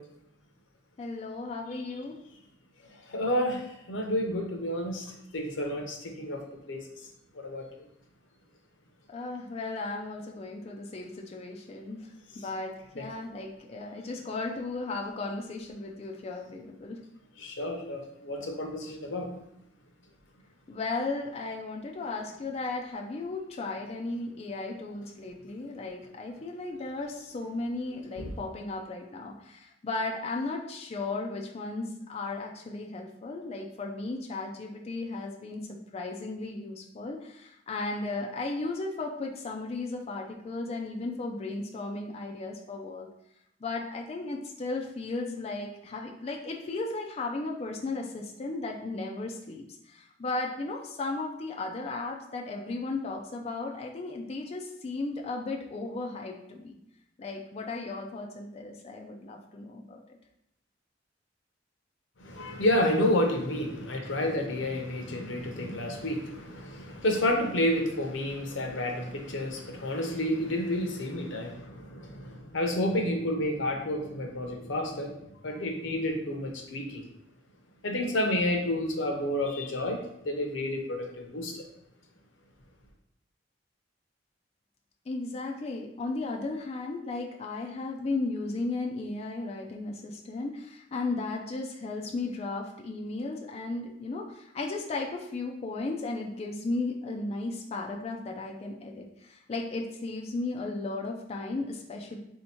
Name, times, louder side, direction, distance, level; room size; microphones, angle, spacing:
voice 1, 1.0-2.1 9.1-12.1 12.4-17.0 20.7-35.6 35.9-43.1 43.6-56.8 57.2-60.0 85.1-102.2, left 3 dB, 35° left, 0.4 m, -35 dB
voice 2, 3.1-6.9 7.3-7.7 17.4-19.3 28.2-28.3 62.2-77.0 77.8-81.6, left 1 dB, 85° left, 0.7 m, -30 dB
3.5 x 2.8 x 4.3 m
head